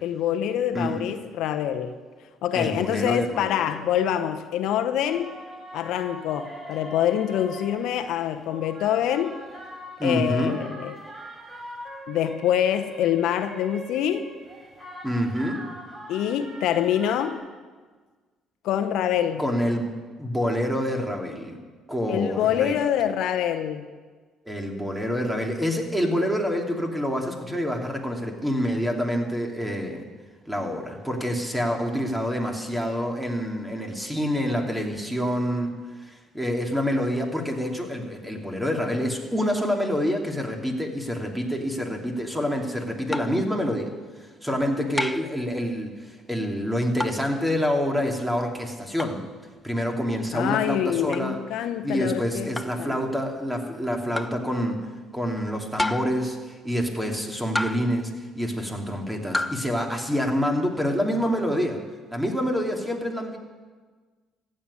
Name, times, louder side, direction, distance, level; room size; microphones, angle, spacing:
voice 1, 0.0-1.9 2.4-5.3 5.7-9.4 10.0-11.0 12.1-14.3 16.1-17.4 18.6-19.4 22.1-23.9 50.3-52.5 52.8-53.0, left 10 dB, 75° left, 0.8 m, -25 dB
voice 2, 0.7-1.0 2.5-3.7 10.0-10.6 15.0-15.6 19.4-19.9 20.2-21.6 21.9-22.7 24.4-30.0 30.5-35.7 36.0-43.9 44.4-49.2 49.6-51.4 51.8-54.8 55.1-61.8 62.1-63.4, equal, 5° right, 2.8 m, -27 dB
sound 1, 5.0-17.3, right 1 dB, 20° right, 4.3 m, -42 dB
sound 2, 43.1-43.4 45.0-45.4 47.0-47.3 49.0-49.2 51.1-51.3 52.6-52.8 54.1-54.4 55.8-56.2 57.5-58.0 59.3-59.6, left 1 dB, 10° left, 0.7 m, -29 dB
15.0 x 7.8 x 9.9 m
supercardioid pair, 75°, 0 cm